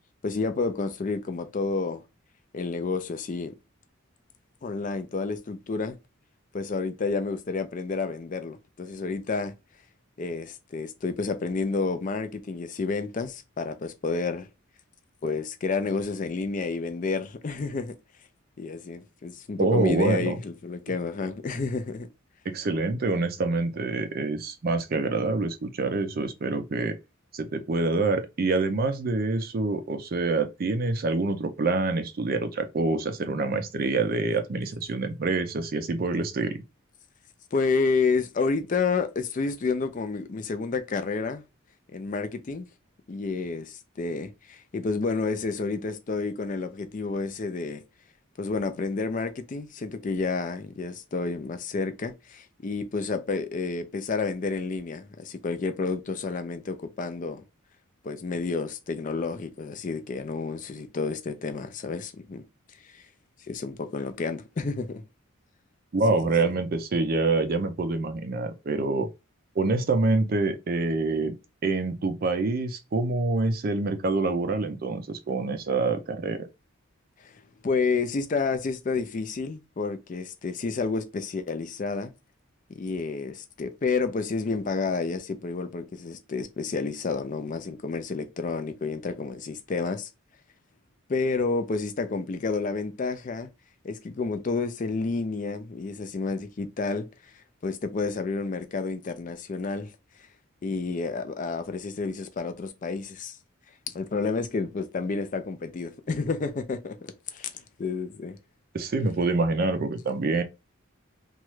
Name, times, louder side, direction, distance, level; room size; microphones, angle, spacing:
voice 1, 0.2-2.0 2.5-3.5 4.6-6.0 6.5-9.5 10.2-14.5 15.2-17.9 18.6-22.1 37.5-41.4 41.9-42.7 43.1-47.8 48.4-57.4 58.0-62.4 62.8-63.0 63.5-65.0 66.1-66.3 77.2-77.3 77.6-82.1 82.7-90.1 91.1-93.5 93.8-97.1 97.6-99.9 100.6-103.4 103.9-107.5 107.8-108.4, left 4 dB, 40° left, 0.4 m, -30 dB
voice 2, 19.6-20.4 22.5-27.0 27.3-36.6 65.9-69.1 69.6-71.3 71.6-76.5 108.7-110.4, right 3 dB, 45° right, 0.4 m, -26 dB
3.0 x 2.3 x 3.0 m
head